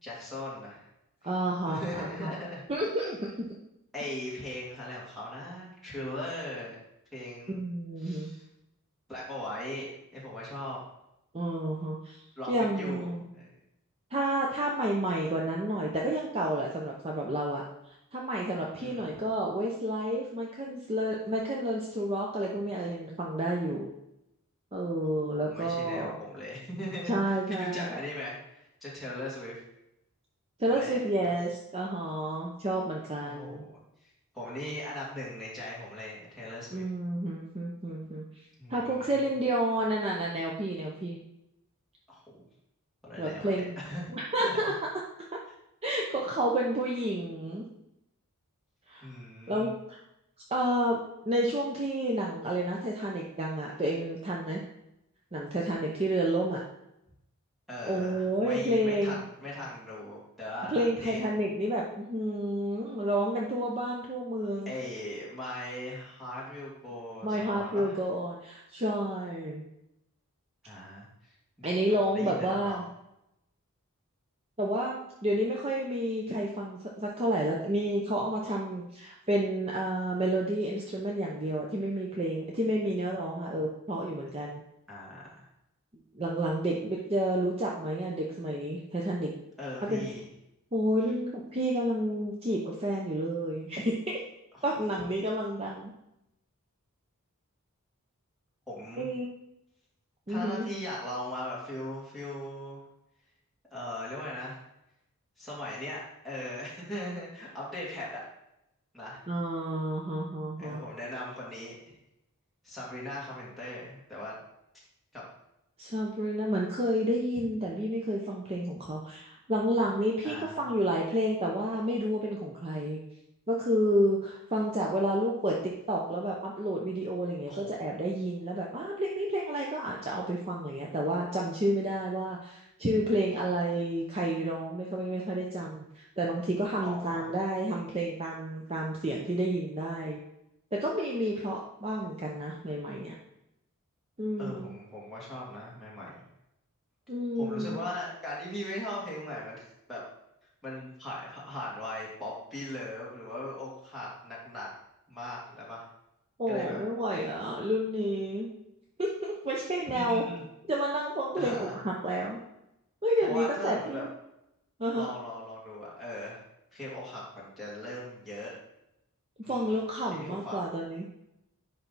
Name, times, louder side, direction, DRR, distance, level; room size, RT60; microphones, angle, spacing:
voice 1, 0.0-0.9 1.2-1.3 1.6-2.6 3.9-6.8 7.1-7.5 8.0-8.4 9.1-10.8 12.4-12.5 12.8-13.6 18.8-19.1 22.5-22.6 25.2-29.6 30.6-31.3 33.2-36.9 38.6-39.2 42.1-42.4 43.0-44.0 44.4-44.7 49.0-49.7 57.7-61.3 64.7-68.0 70.6-71.7 72.0-72.8 84.9-85.4 89.6-90.3 94.5-94.6 98.7-99.1 100.3-102.8 103.7-104.6 105.4-108.2 108.9-109.2 110.6-112.0 112.6-114.4 115.1-115.2 117.3-117.4 120.2-120.6 127.5-127.9 136.8-137.3 144.4-146.2 147.4-150.0 150.6-154.7 155.1-155.8 156.5-156.8 159.9-160.4 161.4-161.7 163.2-164.0 164.9-166.4 166.7-168.6 169.4-169.8 170.1-170.6, left 1 dB, ahead, -8 dB, 2.3 m, -39 dB
voice 2, 1.2-2.3 2.7-3.5 7.5-8.3 11.3-12.2 12.5-13.2 14.1-17.6 18.1-23.9 24.7-26.2 27.0-27.9 30.6-33.6 36.7-38.2 38.7-41.2 43.2-43.7 44.1-44.7 45.8-47.6 48.9-49.1 49.5-50.0 50.5-51.0 51.2-54.6 55.3-56.6 57.9-59.2 60.7-64.7 67.2-69.6 71.6-72.8 74.6-84.6 86.1-89.3 89.8-90.1 90.7-94.2 94.6-95.9 99.0-99.3 100.3-100.7 109.3-110.8 115.8-123.0 123.5-140.2 140.7-143.1 144.2-144.7 147.1-147.8 156.4-158.5 159.0-160.2 160.7-162.4 163.0-164.1 164.8-165.1 169.5-171.1, right 1 dB, 25° right, -1 dB, 0.7 m, -30 dB
10.0 x 3.4 x 4.1 m, 0.85 s
head